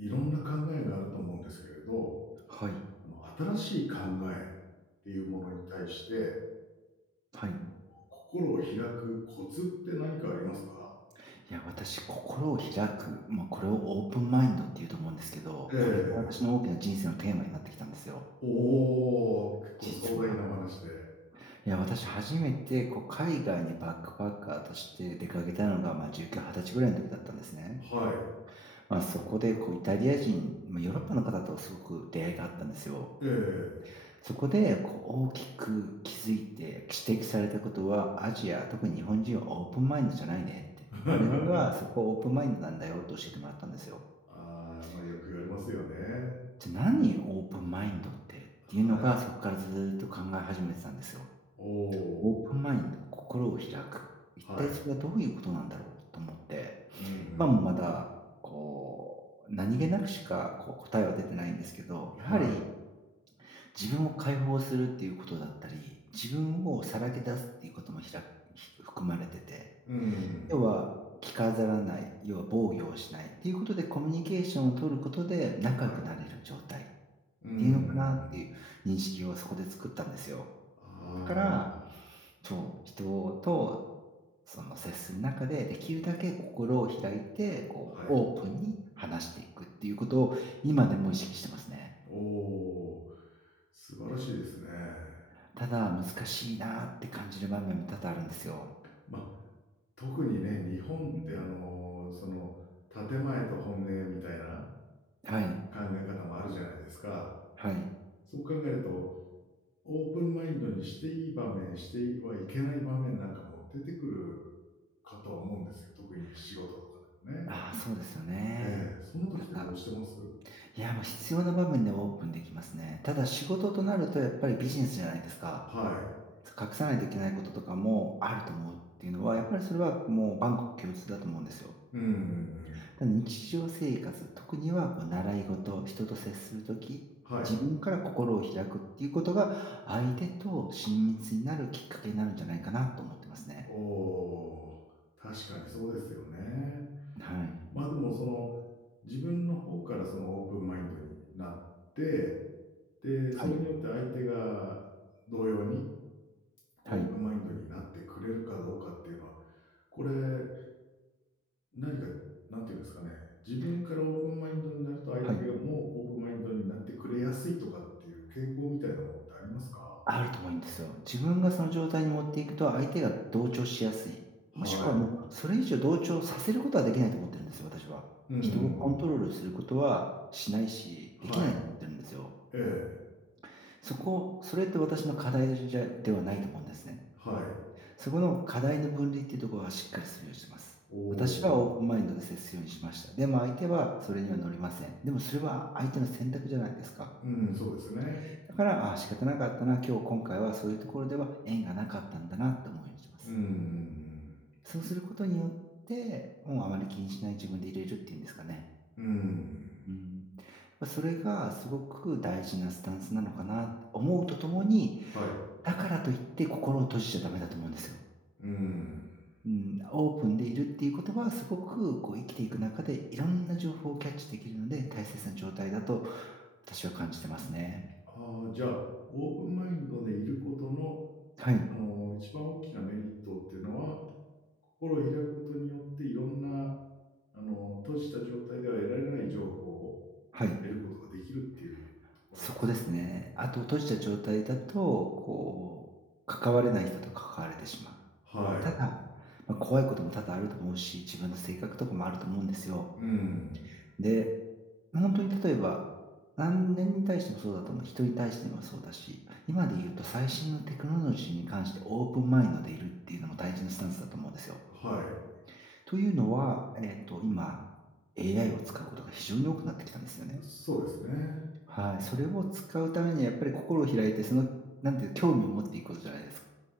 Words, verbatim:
いろんな考えがあると思うんですけれど、はい。あの、新しい考えっていうものに対して、はい。心を開くコツって何かありますか？いや、私、心を開く、まあ、これをオープンマインドっていうと思うんですけど、えこれが私え。の大きな人生のテーマになってきたんですよ。おお、結構壮大な実は。話で。いや、私初めてこう海外にバックパッカーとして出かけたのが、まあ、じゅうきゅう、はたちぐらいの時だったんですね。はい。まあ、そこでこうイタリア人、まあ、ヨーロッパの方とすごく出会いがあったんですよ。ええ。そこでこう大きく気づいて指摘されたことは、アジア、特に日本人はオープンマインドじゃないねって。我々はそこはオープンマインドなんだよと教えてもらったんですよ。ああ、まあ、よく言われますよね。じゃあ何オープンマインドってっていうのがそこからずっと考え始めてたんですよ。おお、オープンマインド、心を開く。一体はい。それはどういうことなんだろうと思って、うんうん。今もまだこう何気なくしかこう答えは出てないんですけど、やはりはい。自分を解放するっていうことだったり、自分をさらけ出すっていうこともひらひ含まれてて、うん。要は着飾らない、要は防御をしないっていうことでコミュニケーションを取ることで仲良くなれる状態っうんうんうていうのかなってん。いう認識をそこで作ったんですよ。だかああ、ら、そう、人とその接する中でできるだけ心を開いて、こうはい。オープンに話していくっていうことを今でも意識してますね。おお、素晴らしいですね。ただ、難しいなって感じる場面も多々あるんですよ。まあ、特にね、日本ってあの、その、建前と本音みたいなはい。考え方もあるじゃないですか。はい。そう考えると、オープンマインドにしていい場面、してはいけない場面なんかも出てくるかとは思うんですよ。特に仕事とかでもね。ああ、そうですよね。ええ、その時ってどうなんか、してます？いや、もう必要な場面でオープンできますね。ただ仕事となるとやっぱりビジネスじゃないですか。はい。隠さないといけないこととかもあると思うっていうのは、やっぱりそれはもう万国共通だと思うんですよ。うんうんうん。ただ日常生活、特にはこう習い事、人と接する時、はい。自分から心を開くっていうことが、相手と親密になるきっかけになるんじゃないかなと思ってますね。おお、確かにそうですよね。はい。まあ、でもその、自分の方からそのオープンマインドになって、で、それにはい。よって相手が同様にはい。オープンマインドになってくれるかどうかっていうのは、これ、何か、なんていうんですかね、自分からオープンマインドになると相はい。手がもうオープンマインドになってくれやすいとかっていう傾向みたいなものってありますか？あると思うんですよ。自分がその状態に持っていくと、相手が同調しやすい。もしくははい。もう、それ以上同調させることはできないと思ってるんですよ、私は。うんうんう人をコントん。ロールすることはしないし、できはい。ないと思ってるんですよ。ええ。そこそれって私の課題じゃではないと思うんですね。はい。そこの課題の分離っていうところはしっかりするようにしてます。お私はオープンお。マインドで接するようにしました。でも相手はそれには乗りません。でもそれは相手の選択じゃないですか。うん、そうですね。だから、ああ、仕方なかったな、今日今回はそういうところでは縁がなかったんだなって思うようにします。うんうんうん。そうすることによって、もうあまり気にしない自分でいれるっていうんですかね。うん。うん。ま、それがすごく大事なスタンスなのかな思うとともに、はい。だからといって心を閉じちゃダメだと思うんですよ。うん。うん、オープンでいるっていうことはすごくこう生きていく中でいろんな情報をキャッチできるので、大切な状態だと私は感じてますね。ああ、じゃあ、オープンマインドでいることの、はい。あの、一番大きなメリットっていうのは、心を開くことによっていろんな、あの、閉じた状態では得られない情報をはい。得ることができるっていうことそこですですか？ね。あと閉じた状態だと、こう、関われない人と関われてしまう。はい。ただ、ま、怖いことも多々あると思うし、自分の性格とかもあると思うんですよ。うん。で、ほんとに例えば、何年に対してもそうだと思う、人に対してもそうだし、今で言うと最新のテクノロジーに関してオープンマインドでいるっていうのも大事なスタンスだと思うんですよ。はい。というのは、えっと、今、エーアイ を使うことが非常に多くなってきたんですよね。そうですね。はい、それを使うためにはやっぱり心を開いて、その、なんていう、興味を持っていくことじゃないですか。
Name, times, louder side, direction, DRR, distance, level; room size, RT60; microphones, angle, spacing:
voice 1, 0.0-2.2 3.0-4.6 5.0-6.4 7.4-7.8 8.3-10.9 15.7-16.3 18.4-21.1 27.8-28.3 33.2-34.1 40.9-41.6 44.3-46.4 48.6-49.1 51.6-52.4 54.4-54.7 57.0-57.5 62.2-62.5 69.8-70.6 75.8-76.0 77.4-78.4 80.8-81.6 82.0-82.1 87.9-88.1 92.0-93.2 93.7-95.3 99.1-99.2 100.0-102.5 102.9-104.7 105.7-107.4 108.3-109.0 109.8-114.5 115.0-116.8 117.2-117.5 118.6-120.3 125.7-126.1 131.9-132.9 137.2-137.5 143.6-144.8 145.2-146.8 147.7-148.5 149.0-151.5 152.0-152.3 153.0-154.9 155.3-155.8 156.8-157.8 158.1-159.3 159.7-160.4 161.7-162.1 162.5-170.0 174.5-174.9 178.3-179.0 181.2-181.5 182.5-183.0 187.2-187.5 190.9-191.5 197.2-198.2 203.2-204.3 209.0-210.0 215.1-215.4 218.4-219.1 228.1-228.7 229.1-230.9 231.7-234.0 234.8-236.7 237.3-239.9 240.6-241.9 242.3-242.4 248.3-248.7 253.0-253.7 264.7-265.1 270.3-271.4, left 1 dB, 55° left, -4 dB, 0.9 m, -35 dB
voice 2, 2.5-2.8 7.3-7.6 11.2-18.2 19.8-20.4 21.3-27.8 28.5-33.1 33.9-40.6 41.1-44.0 44.8-45.0 46.6-51.3 52.2-54.0 54.6-58.1 58.4-59.1 59.4-62.6 63.4-68.2 68.5-69.7 70.1-70.9 71.2-76.8 77.6-80.5 81.3-82.7 83.0-83.8 84.5-91.9 95.3-98.7 101.1-101.5 105.2-105.6 107.6-107.9 116.2-116.4 117.5-118.8 119.3-119.7 120.4-125.6 126.4-127.3 127.7-131.7 132.7-137.0 137.4-143.6 147.2-147.6 153.4-153.6 156.9-157.1 163.6-163.7 165.2-165.4 170.1-174.2 174.6-175.1 175.3-178.0 178.5-180.0 180.3-181.5 181.8-182.3 183.4-187.0 187.8-190.7 191.2-197.1 198.1-203.3 204.6-205.5 205.9-208.6 209.9-215.3 215.6-218.0 219.4-227.8 231.4-231.7 240.3-240.6 242.3-245.9 246.3-248.0 248.6-252.8 253.7-254.3 254.9-255.8 256.4-264.6 265.5-267.6 268.2-270.4 271.7-274.5 274.8-276.4, right 1 dB, 20° right, -1 dB, 0.3 m, -33 dB
4.7 x 4.0 x 5.4 m, 1.2 s
head